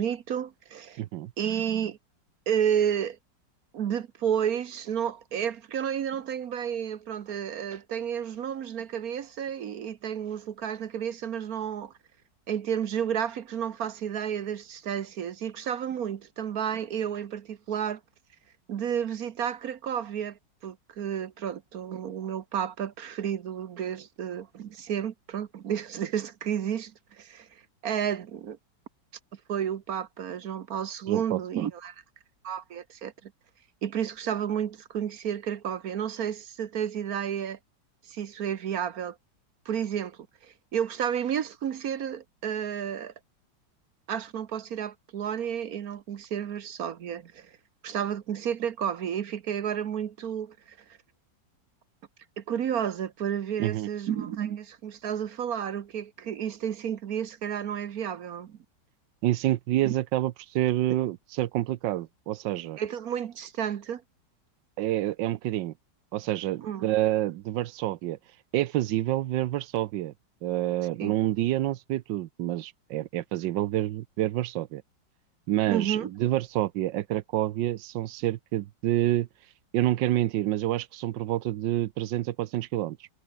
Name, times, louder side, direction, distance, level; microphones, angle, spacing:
voice 1, 0.0-1.0 1.4-2.0 2.5-3.2 3.7-11.9 12.5-18.0 18.7-28.6 29.5-31.9 32.4-33.3 33.8-37.6 38.0-39.2 39.6-43.1 44.1-47.5 47.8-50.8 52.4-58.6 59.8-59.9 62.8-64.0 66.6-66.9 71.0-71.2 75.7-76.1, right 9 dB, 60° right, 1.3 m, -31 dB
voice 2, 1.0-1.3 31.1-31.7 53.6-53.9 59.2-62.8 64.8-65.7 66.1-68.2 68.5-70.1 70.4-74.8 75.5-79.3 79.7-83.1, right 14 dB, 80° right, 1.4 m, -28 dB
omnidirectional pair, 2.0 m